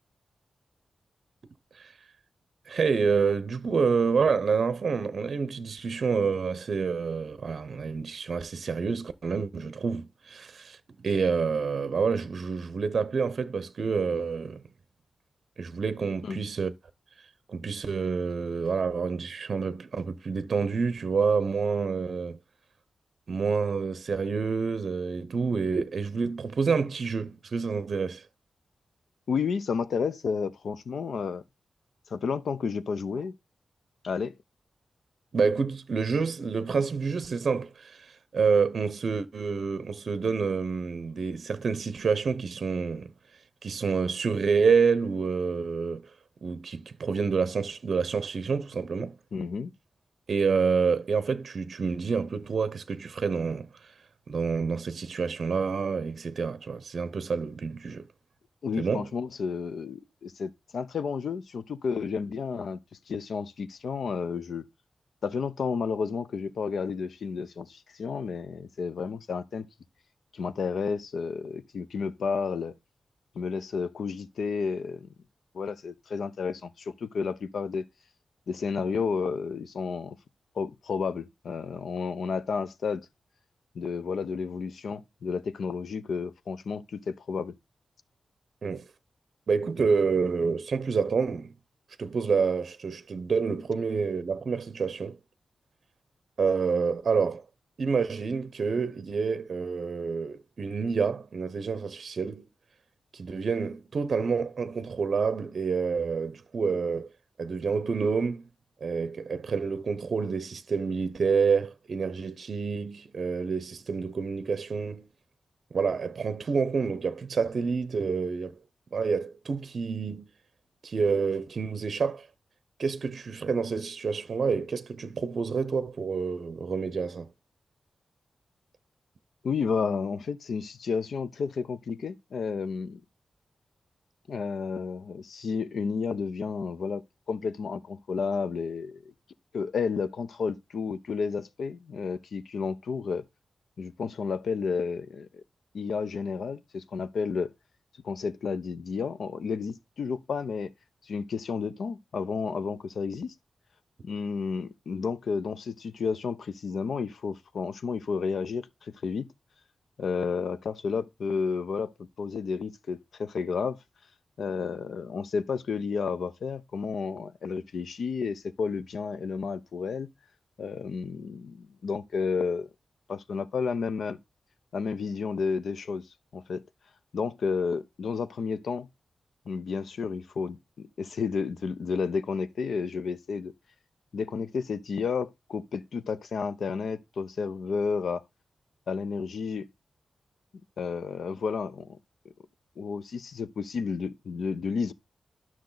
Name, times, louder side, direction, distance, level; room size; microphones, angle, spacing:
voice 1, 2.7-14.6 15.6-16.7 17.5-22.4 23.3-28.2 35.3-43.1 43.6-46.1 46.4-49.1 50.3-53.7 54.3-58.0 58.8-59.1 88.6-88.8 89.5-91.5 92.0-95.2 96.4-97.4 97.8-102.5 103.1-107.1 107.4-108.5 108.8-115.1 115.7-118.5 118.9-120.3 120.8-122.3 122.8-127.3, right 5 dB, 60° right, 0.8 m, -28 dB
voice 2, 29.3-31.4 32.1-33.3 34.0-34.3 49.3-49.7 58.6-62.8 63.1-64.6 65.2-69.7 70.3-72.7 73.3-75.1 75.5-77.8 78.5-80.2 80.5-83.1 83.7-87.5 129.4-133.0 134.3-139.1 139.5-143.2 143.8-145.4 145.7-147.5 148.0-150.7 151.0-153.3 154.0-159.3 160.0-163.8 164.4-170.1 170.6-172.7 173.1-174.2 174.7-176.1 176.3-176.6 177.1-178.9 179.5-183.5 184.1-188.2 188.9-189.7 190.8-192.0 192.8-194.9, left 5 dB, 80° left, 0.8 m, -31 dB
12.5 x 6.3 x 4.0 m
wide cardioid pair, 120°, 0 cm